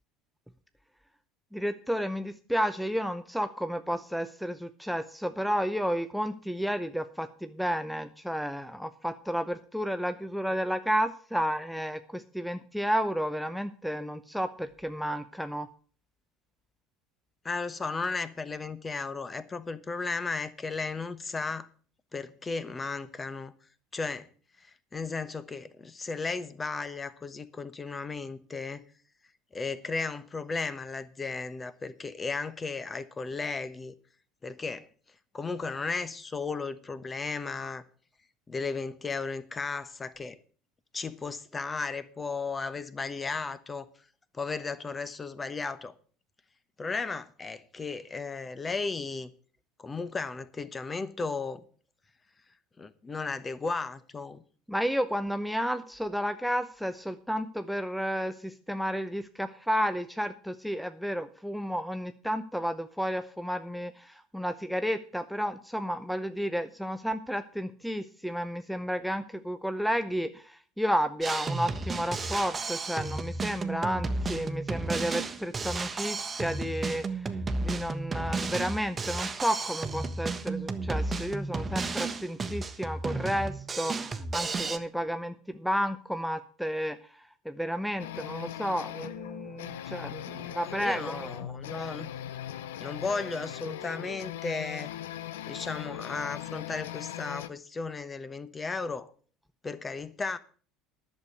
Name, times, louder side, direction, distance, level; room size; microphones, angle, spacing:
voice 1, 1.5-15.7 54.7-91.3, equal, ahead, 0.7 m, -32 dB
voice 2, 17.4-21.7 22.1-23.5 23.9-24.2 24.9-28.8 29.5-33.9 34.4-34.9 35.3-37.8 38.5-40.4 40.9-43.9 44.3-45.9 46.8-49.3 49.8-51.6 52.8-54.4 90.8-92.1 92.8-94.9 95.5-99.1 99.6-100.4, left 4 dB, 25° left, 1.1 m, -35 dB
Drum kit, 71.2-84.8, right 3 dB, 25° right, 1.2 m, -33 dB
sound 1, 88.0-97.5, left 11 dB, 75° left, 0.6 m, -39 dB
11.0 x 6.8 x 7.7 m
hypercardioid pair, 70°, 0 cm